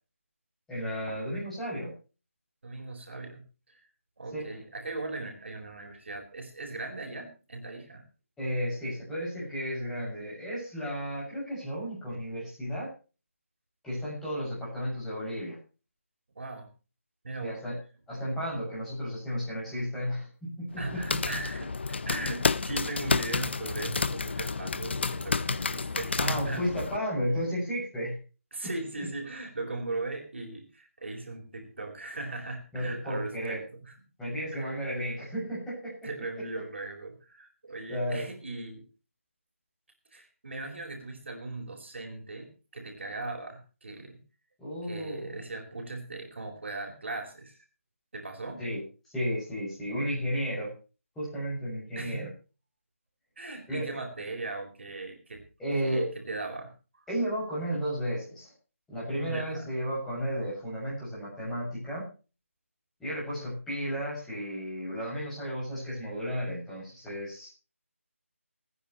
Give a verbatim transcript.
En la Domingo Sabio. Domingo Sabio. Ok. Sí. Acá igual hay una, hay una universidad. ¿Es, es grande allá, en Tarija? Eh, sí, se puede decir que es grande. Es la, creo que es la única universidad que está en todos los departamentos de Bolivia. Wow. Mira Sí, vos. hasta, hasta en Pando, que nosotros decimos que no existe. Sí, tengo un video sobre eso, sobre el Pando, sobre que Ah, existe. fuiste a Pando, entonces existe. Sí, sí, sí, lo comprobé y e hice un TikTok No te al puedo respecto. creer. Me tienes que mandar el link. Te lo envío luego. Oye, Dale. y me imagino que tuviste algún docente que te cagaba, que, que Uh, decía, pucha, este, ¿cómo puede dar clases? ¿Te pasó? sí, sí, sí, sí, un ingeniero, justamente un ingeniero. ¿En qué Le- materia o qué, qué, qué, qué eh, te daba? He llevado con él dos veces. La primera vez se Ya, llevó con él de Fundamentos de Matemática. Y yo le he puesto pilas y la domingo sabe, vos sabes que es modular, entonces es,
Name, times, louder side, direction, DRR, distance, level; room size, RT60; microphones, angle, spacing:
voice 1, 0.7-1.9 4.3-4.6 8.4-12.9 13.8-15.6 17.4-17.8 18.1-21.0 26.2-28.2 28.6-28.7 29.0-29.1 32.7-33.6 34.2-35.9 37.9-38.2 44.6-45.3 48.6-48.8 49.1-50.7 51.1-52.3 53.7-54.0 55.6-56.1 57.1-58.5 58.9-62.1 63.0-67.5, equal, 5° left, -7 dB, 6.7 m, -33 dB
voice 2, 2.6-3.8 4.2-8.0 16.3-16.7 17.2-17.6 20.7-26.6 28.5-33.9 34.5-34.8 36.0-38.8 40.1-44.2 44.8-47.6 48.1-48.6 51.9-52.3 53.4-55.4 55.8-56.7 59.2-59.7, right 2 dB, 55° right, 3 dB, 4.7 m, -38 dB
sound 1, 20.7-27.0, left 4 dB, 50° left, 0.8 m, -30 dB
27.5 x 9.9 x 3.1 m, 0.34 s
figure-of-eight pair, 170°, 8 cm